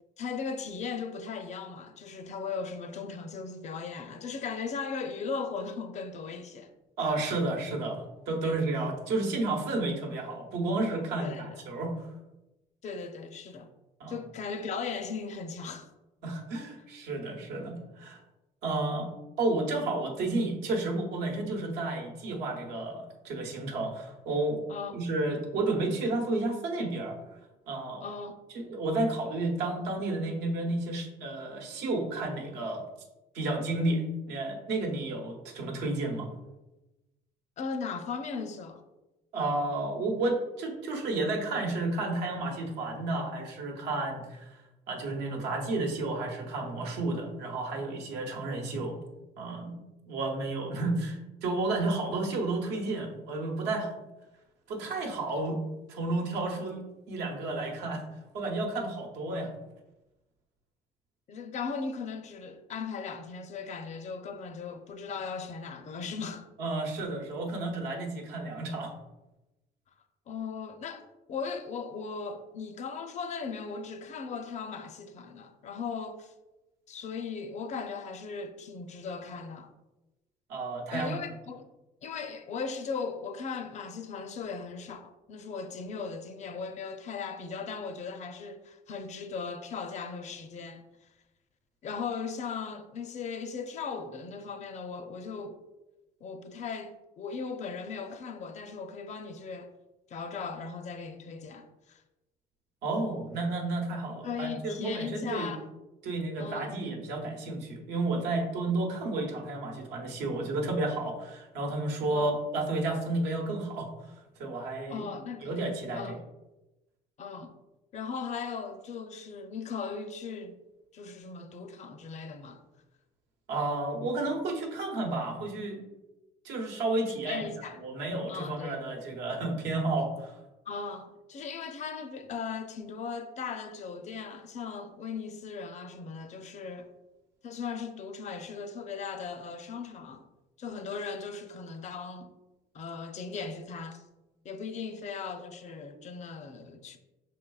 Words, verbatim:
它这个体验就不太一样嘛，就是它会有什么中场休息表演啊，就是感觉像一个娱乐活动更多一些。啊，是的，是的，都都是这样，就是现场氛围特别好，不光是看打对球对对对，是的，就啊，感觉表演性很强。是的，是的。呃，哦，我正好，我最近确实我，我本身就是在计划这个这个行程，我就哦是我准备去拉斯维加斯那边儿，呃，哦就我在考虑当当地的那那边那些是呃秀看哪个比较经典，那那个你有什么推荐吗？呃，哪方面的秀？呃，我我就就是也在看，是看太阳马戏团的，还是看啊、就是那种杂技的秀，还是看魔术的，然后还有一些成人秀，嗯、我没有，就我感觉好多秀都推荐，我又不太不太好从中挑出一两个来看，我感觉要看的好多呀。然后你可能只安排两天，所以感觉就根本就不知道要选哪个，是吗？嗯、是的，是，我可能只来得及看两场。哦，那我也我我你刚刚说那里面，我只看过太阳马戏团的，然后所以我感觉还是挺值得看的。呃，太呃，因为阳我因为我也是就我看马戏团秀也很少，那是我仅有的经验，我也没有太大比较，但我觉得还是很值得票价和时间。然后像那些一些跳舞的那方面的，我我就我不太我因为我本人没有看过，但是我可以帮你去找找，然后再给你推荐，哦，那那那太好了，可哎，这我本以体验一身对下。对那个杂技嗯，也比较感兴趣，因为我在多伦多看过一场太阳马戏团的秀，我觉得特别好，然后他们说哦拉斯维加斯那个要更好，所以我还哦，那有点可以，期待这个。嗯嗯，然后还有就是你考虑去就是什么赌场之类的吗？啊、我可能会去看看吧，会去就是稍微体体验一下，验一下。我没有这嗯，方面对。的这个偏好。嗯，就是因为它那边呃挺多大的酒店啊，像威尼斯人啊什么的，就是它虽然是赌场，也是个特别大的呃商场，就很多人就是可能当呃景点去看，也不一定非要就是真的去。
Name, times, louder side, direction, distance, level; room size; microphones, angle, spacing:
voice 1, 0.2-6.7 7.0-7.1 8.4-8.6 11.2-11.6 12.8-13.7 14.1-15.9 24.7-25.0 28.0-28.4 37.6-38.8 61.3-66.4 70.3-71.0 71.3-76.3 76.9-79.7 80.9-81.7 82.0-91.1 91.8-95.6 96.2-99.7 100.1-102.0 104.2-105.7 106.4-106.7 112.1-112.4 114.9-115.6 115.9-116.2 117.2-117.5 117.9-120.6 120.9-122.6 127.3-127.8 128.3-128.8 130.7-136.9 137.4-140.2 140.6-142.3 142.7-144.0 144.4-147.0, left 5 dB, 45° left, 0.5 m, -38 dB
voice 2, 7.0-12.1 14.0-14.1 16.2-18.2 18.6-19.1 19.4-24.7 24.9-27.2 27.7-28.1 28.5-32.8 33.3-36.3 39.3-44.5 44.9-49.0 49.4-49.8 50.1-53.9 54.7-55.6 55.9-58.1 58.3-59.5 66.6-68.9 80.5-81.2 102.8-105.5 106.0-113.9 114.4-115.1 115.4-116.2 123.5-125.8 126.4-127.4 127.8-130.3, right 2 dB, 85° right, 1.0 m, -31 dB
5.4 x 3.7 x 2.3 m
cardioid pair, 110°, 17 cm